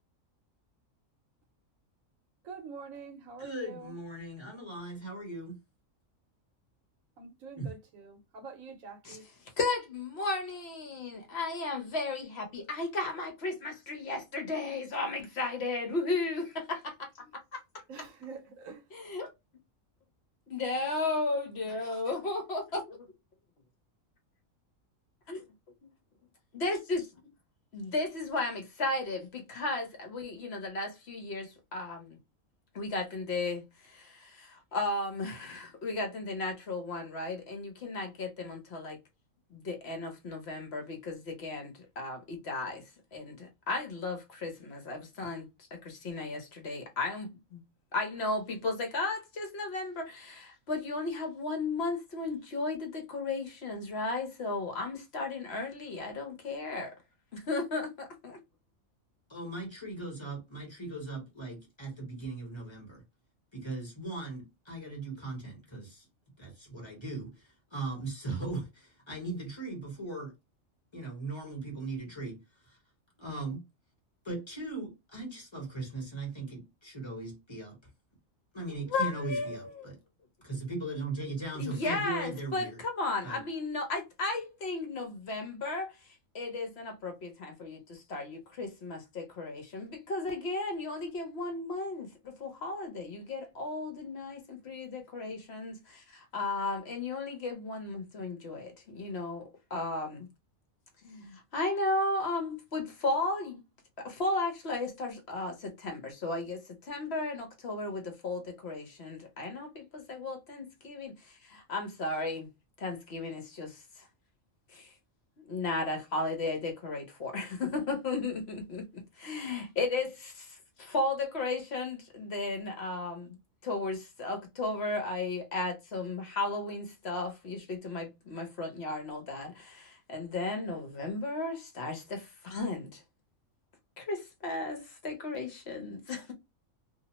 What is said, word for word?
Good morning. How are Good you? morning. I'm alive. How are you? I'm doing good too. How about you, Jackie? Good morning. I am very happy. I got my Christmas tree yesterday, so I'm excited. Woohoo! No, no. This is this is why I'm excited, because we, you know, the last few years, um, we got in the um, we got in the natural one, right? And you cannot get them until like the end of November because again, um, it dies. And I love Christmas. I was telling uh, Christina yesterday. I'm. I know people's like, oh, it's just November. But you only have one month to enjoy the decorations, right? So I'm starting early. I don't care. Oh, my tree goes up. My tree goes up like at the beginning of November because one, I got to do content because that's what I do. Um, so I need the tree before, you know, normal people need a tree. Um, but two, I just love Christmas and I think it should always be up. I mean, it can't always be up, but because the people that don't take it down till February, Yes, they're but weird. come on. I Um, mean, no, I I think November it is an appropriate time for you to start your Christmas decoration because again, you only get one month for holiday. You get all the nice and pretty decorations, um, and you only get one month to enjoy it. You know, um, I know. Um, with fall, fall actually I start uh September, so I get September and October with the fall decoration. I know people say, "Well, Thanksgiving." I'm sorry, Thanksgiving is just not a holiday I decorate for. It is fall decoration. Then um, towards October, I add some Halloween stuff, usually to my my front yard and all that. And then November starts the fun. Christmas decorations.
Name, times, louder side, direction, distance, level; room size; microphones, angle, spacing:
voice 1, 2.4-4.0 7.2-9.3 17.9-18.9, right 5 dB, 80° right, 1.2 m, -46 dB
voice 2, 3.4-5.6 7.6-7.7 59.3-63.0 63.5-66.1 66.4-70.3 70.9-72.8 73.2-73.6 74.2-77.8 78.5-80.0 80.4-82.8 83.2-83.4, right 2 dB, 25° left, 0.9 m, -38 dB
voice 3, 9.6-17.1 18.9-19.3 20.5-23.0 25.3-25.4 26.5-27.1 27.7-32.2 32.7-39.0 39.5-42.8 43.1-47.6 47.9-56.9 57.3-58.4 78.9-79.9 81.6-86.1 86.3-100.3 101.0-103.6 104.0-112.5 112.8-114.0 114.7-114.9 115.4-118.9 119.2-123.4 123.6-133.0 134.0-136.3, left 3 dB, 55° left, 0.9 m, -35 dB
2.8 x 2.0 x 2.8 m
omnidirectional pair, 1.4 m